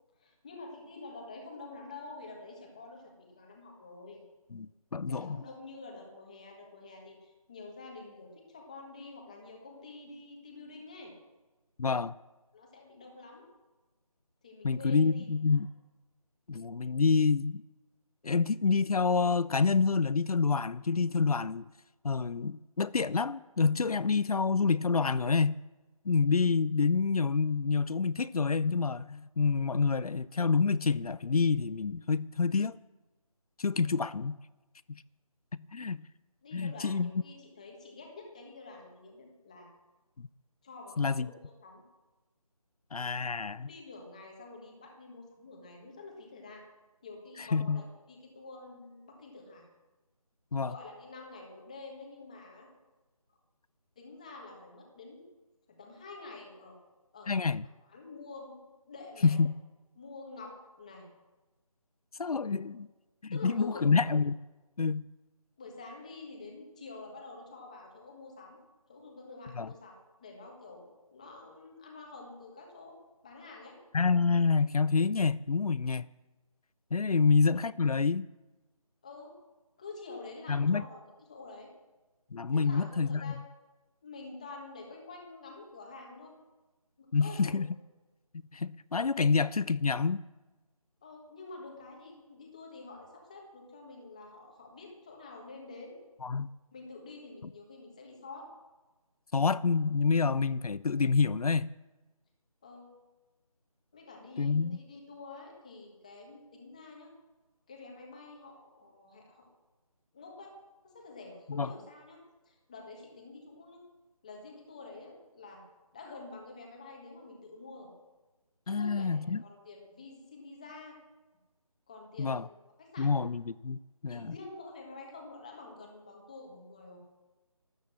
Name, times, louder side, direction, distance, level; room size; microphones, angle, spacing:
voice 1, 0.2-4.2 5.1-11.1 12.5-13.5 14.4-15.6 33.8-33.9 36.4-39.7 40.6-41.8 43.6-46.6 47.0-49.7 50.7-52.7 53.9-55.2 55.7-56.8 57.1-58.6 58.9-59.4 59.9-61.1 62.2-62.6 63.3-63.8 65.6-68.6 68.9-69.9 70.2-73.0 73.2-73.8 77.1-77.3 79.0-79.3 79.8-81.7 82.5-83.4 84.0-86.3 87.0-87.5 91.0-96.0 96.7-98.5 102.6-102.9 103.9-107.1 107.7-109.4 110.1-110.5 110.8-113.8 114.2-115.6 115.9-117.9 118.7-121.0 121.9-123.1 124.1-127.0, left 3 dB, 10° left, 1.5 m, -48 dB
voice 2, 4.5-5.4 11.8-12.1 14.6-15.7 16.5-17.6 18.2-21.7 22.0-25.6 26.1-32.8 33.6-34.4 34.9-35.0 35.7-36.1 36.5-37.1 40.2-40.3 41.0-41.3 42.9-43.7 47.4-47.8 50.5-50.7 57.3-57.7 59.2-59.5 62.2-62.9 63.2-64.4 64.8-65.0 69.6-69.7 73.9-76.1 76.9-78.3 80.5-80.9 82.3-83.3 87.1-87.7 88.5-90.2 96.2-96.5 99.3-101.7 104.4-104.8 111.5-111.7 118.7-119.4 122.2-122.5 123.0-123.8 124.0-124.3, left 5 dB, 80° left, 0.5 m, -27 dB
13.0 x 13.0 x 7.4 m
figure-of-eight pair, 175°, 19 cm